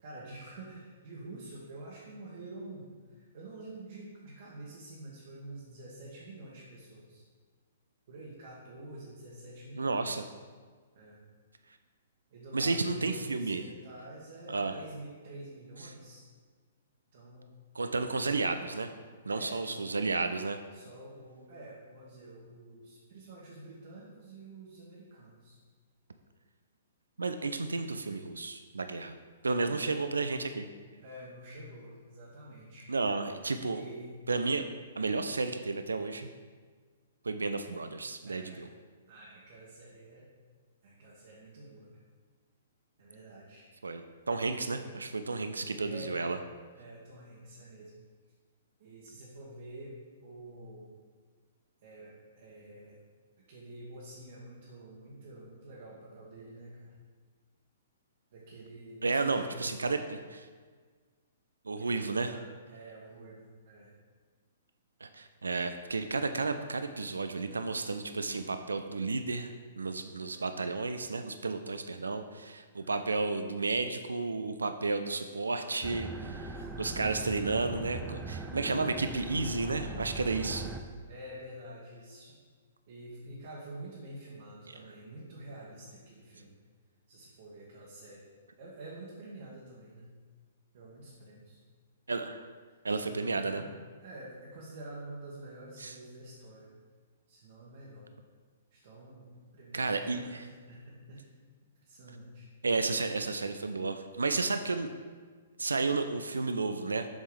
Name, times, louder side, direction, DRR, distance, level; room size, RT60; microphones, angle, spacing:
voice 1, 0.0-7.2 8.1-10.2 10.9-11.2 12.3-16.2 17.1-17.5 19.3-19.6 20.7-25.6 29.6-30.0 31.0-32.9 33.6-34.1 38.2-38.6 39.1-40.3 40.8-41.9 43.0-43.7 44.4-44.8 45.8-46.2 46.8-47.9 48.8-49.9 50.2-50.9 51.8-53.0 53.5-56.9 58.3-60.0 61.8-63.9 70.3-70.5 72.8-73.0 76.6-77.1 81.1-82.3 82.9-86.5 87.1-88.2 88.6-90.1 90.7-91.6 92.9-93.7 94.0-96.7 97.3-98.1 98.7-101.3 101.8-102.5 104.5-104.7, right 1 dB, 55° right, -6 dB, 1.4 m, -48 dB
voice 2, 9.8-10.2 12.5-13.6 14.5-14.7 15.8-15.9 17.7-18.9 19.3-20.6 27.2-29.2 29.4-30.6 32.9-33.8 34.3-34.7 35.0-36.3 37.2-38.7 43.8-46.4 59.0-60.0 61.7-62.3 65.0-69.5 69.8-80.7 92.1-92.5 92.8-93.6 95.8-95.9 99.7-100.4 102.6-104.9 105.6-107.1, right 3 dB, 80° right, 8 dB, 0.4 m, -32 dB
sound 1, 75.8-80.8, right 2 dB, 15° right, 0.5 m, -40 dB
7.2 x 3.6 x 4.9 m, 1.5 s
figure-of-eight pair, 120°, 0 cm